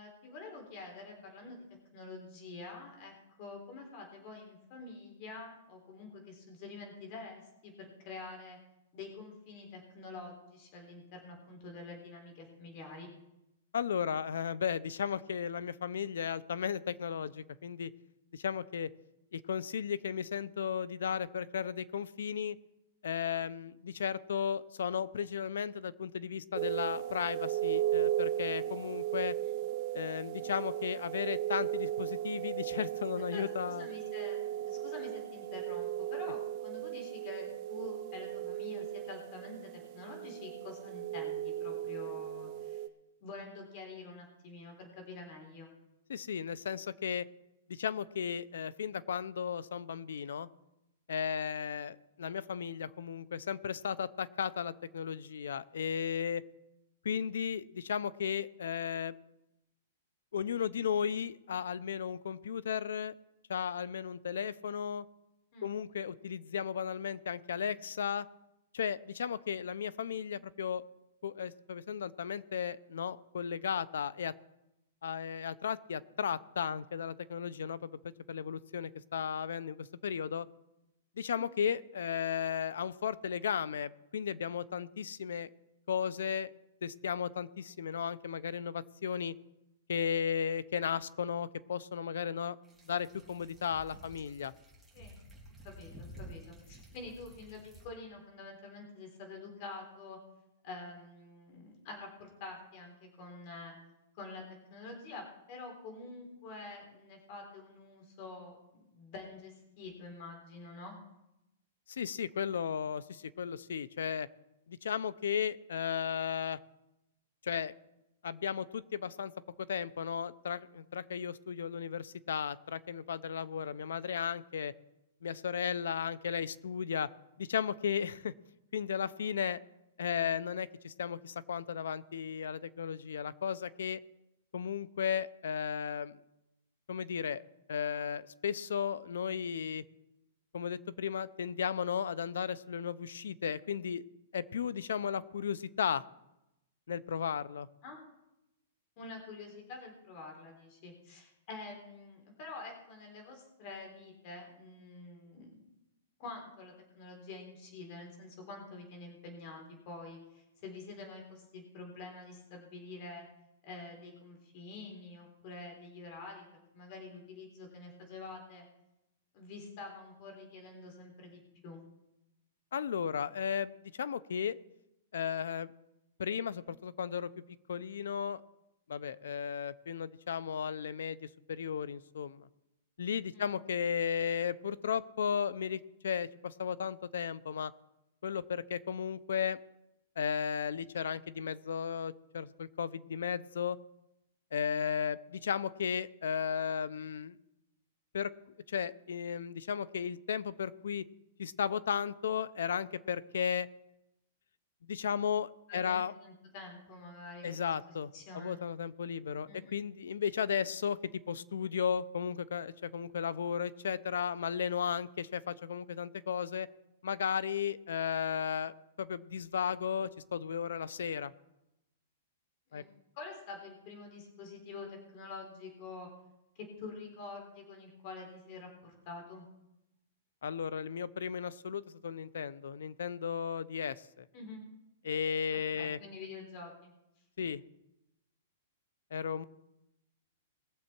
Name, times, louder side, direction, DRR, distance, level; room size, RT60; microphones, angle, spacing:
voice 1, 0.0-1.7 1.9-8.6 8.9-13.1 29.4-29.5 33.3-42.8 43.2-45.7 65.5-65.7 81.3-81.5 94.9-95.2 95.6-100.2 100.6-103.7 104.1-104.4 104.7-111.0 147.8-148.0 149.0-155.6 156.2-163.2 163.6-166.5 166.7-168.6 169.3-171.8 183.3-183.5 205.7-207.6 208.1-208.6 209.5-209.8 222.7-222.9 223.2-226.1 226.6-229.5 234.3-234.7 235.8-236.9, left 3 dB, 40° left, 2 dB, 3.9 m, -47 dB
voice 2, 13.7-17.9 18.3-18.9 19.3-22.6 23.0-29.4 29.9-33.9 46.1-47.3 47.7-50.5 51.1-56.4 57.0-59.2 60.3-63.1 63.5-65.1 65.6-68.3 68.7-70.8 71.2-74.3 75.0-80.5 81.2-85.5 85.9-86.5 86.8-89.3 89.9-92.6 92.9-94.5 111.9-114.3 114.7-116.6 117.4-117.7 118.2-119.3 119.6-124.7 125.2-127.1 127.4-128.3 128.7-129.6 130.0-134.0 134.5-136.2 136.9-137.4 137.7-139.8 140.5-144.0 144.3-146.0 146.9-147.7 172.7-174.6 175.1-175.7 176.2-177.3 177.7-178.4 178.9-182.5 183.0-187.7 188.2-189.6 190.2-193.8 194.5-197.4 198.1-198.3 198.7-201.0 201.4-203.7 204.8-206.1 207.4-211.0 211.3-216.7 217.0-221.3 222.7-222.8 230.4-234.3 235.0-236.0 237.4-237.6 239.1-239.4, left 7 dB, 90° left, 18 dB, 0.6 m, -35 dB
sound 1, 26.5-42.9, right 12 dB, 35° right, 0.7 m, -36 dB
sound 2, 92.6-97.8, equal, ahead, 3.2 m, -52 dB
21.0 x 7.5 x 4.5 m, 0.90 s
hypercardioid pair, 160°, 0 cm